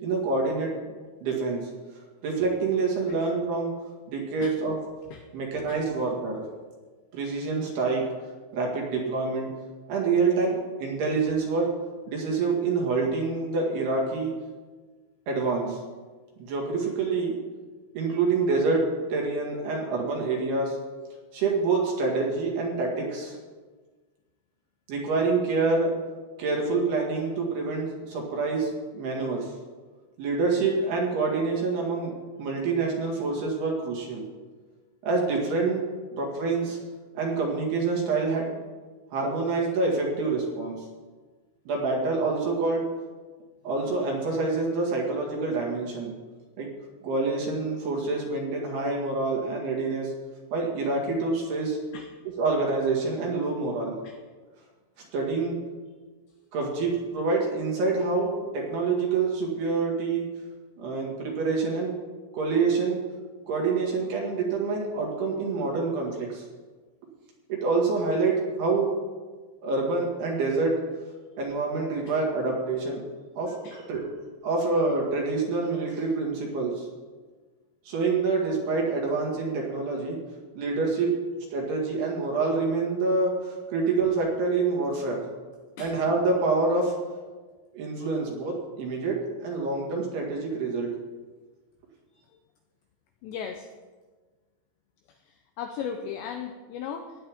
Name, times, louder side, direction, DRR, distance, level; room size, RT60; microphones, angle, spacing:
voice 1, 0.0-0.7 1.2-1.6 2.2-3.7 4.1-4.8 5.3-6.4 7.1-8.0 8.5-9.5 9.9-11.7 12.1-14.3 15.3-15.8 16.4-17.4 18.0-20.8 21.3-23.4 24.9-25.9 26.4-29.5 30.2-34.2 35.0-35.8 36.1-36.8 37.2-38.5 39.1-40.8 41.7-42.9 43.6-46.1 46.6-46.7 47.0-50.1 50.5-51.8 52.4-54.0 55.1-55.6 56.5-60.3 60.8-61.9 62.3-63.0 63.5-66.5 67.5-68.9 69.6-70.8 71.4-73.0 73.4-74.1 74.4-76.9 77.9-80.2 80.6-81.1 81.5-85.3 85.8-87.0 87.7-90.9, right 3 dB, 60° right, -1 dB, 3.5 m, -26 dB
voice 2, 93.2-93.7 95.2-97.3, left 7 dB, 85° left, 5 dB, 2.5 m, -37 dB
16.0 x 10.0 x 3.6 m, 1.4 s
omnidirectional pair, 5.8 m